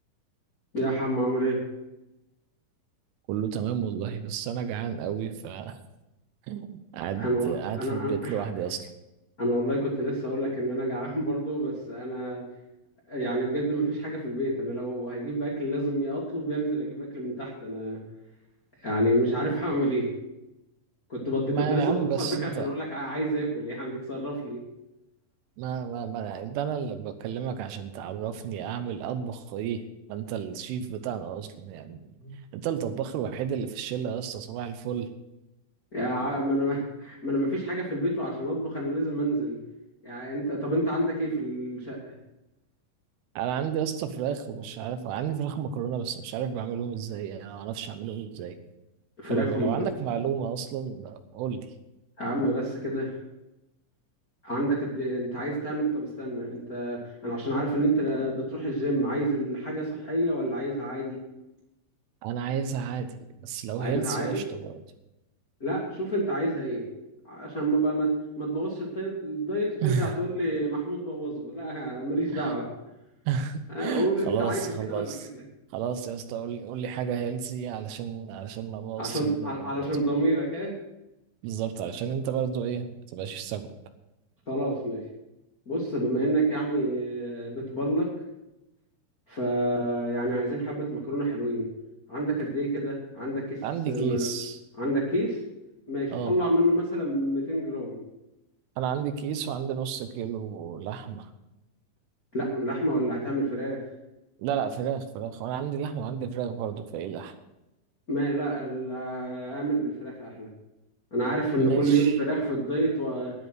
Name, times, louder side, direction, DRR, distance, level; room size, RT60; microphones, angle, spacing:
voice 1, 0.7-1.6 7.2-8.4 9.4-12.4 13.1-18.0 18.8-20.1 21.1-24.6 32.2-32.3 35.9-39.6 40.0-42.0 49.2-49.9 52.2-53.1 54.4-61.2 63.8-64.3 65.6-66.9 67.2-68.1 68.4-72.6 73.7-75.1 79.0-80.7 84.5-85.0 85.6-88.1 89.3-91.7 92.1-93.6 93.9-94.3 94.8-95.4 95.9-98.0 102.3-103.8 108.1-110.5 111.1-113.3, right 1 dB, 70° left, -4 dB, 0.8 m, -28 dB
voice 2, 3.3-5.8 6.5-8.9 21.5-22.7 25.6-29.8 30.1-32.0 32.5-35.1 43.4-48.6 49.3-51.7 62.2-63.1 63.4-64.8 69.8-70.2 72.3-72.5 73.3-75.3 75.7-79.9 81.4-83.7 93.6-94.6 96.1-96.4 98.8-101.3 104.4-107.3 111.6-112.2, right 8 dB, 80° right, 9 dB, 3.2 m, -32 dB
11.0 x 10.0 x 6.3 m, 0.94 s
omnidirectional pair, 5.8 m